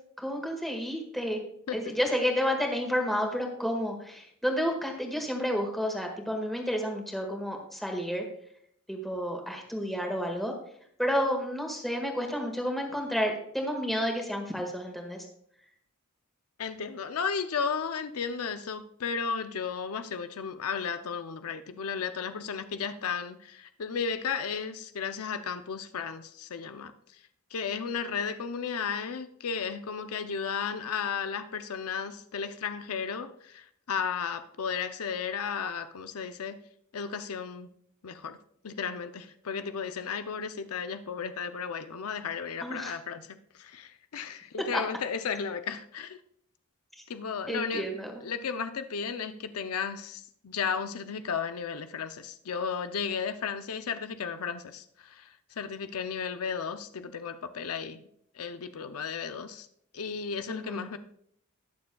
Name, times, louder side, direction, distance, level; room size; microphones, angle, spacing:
voice 1, 0.2-1.4 1.7-8.2 8.9-10.5 11.0-15.2 42.6-42.9 44.7-44.8 47.5-48.2 60.5-60.8, equal, ahead, 1.7 m, -30 dB
voice 2, 16.6-26.9 27.5-36.6 36.9-37.7 38.0-38.4 38.6-46.2 47.1-47.9 48.2-58.0 58.3-59.7 59.9-61.0, left 6 dB, 85° left, 0.6 m, -34 dB
20.5 x 6.8 x 2.3 m
head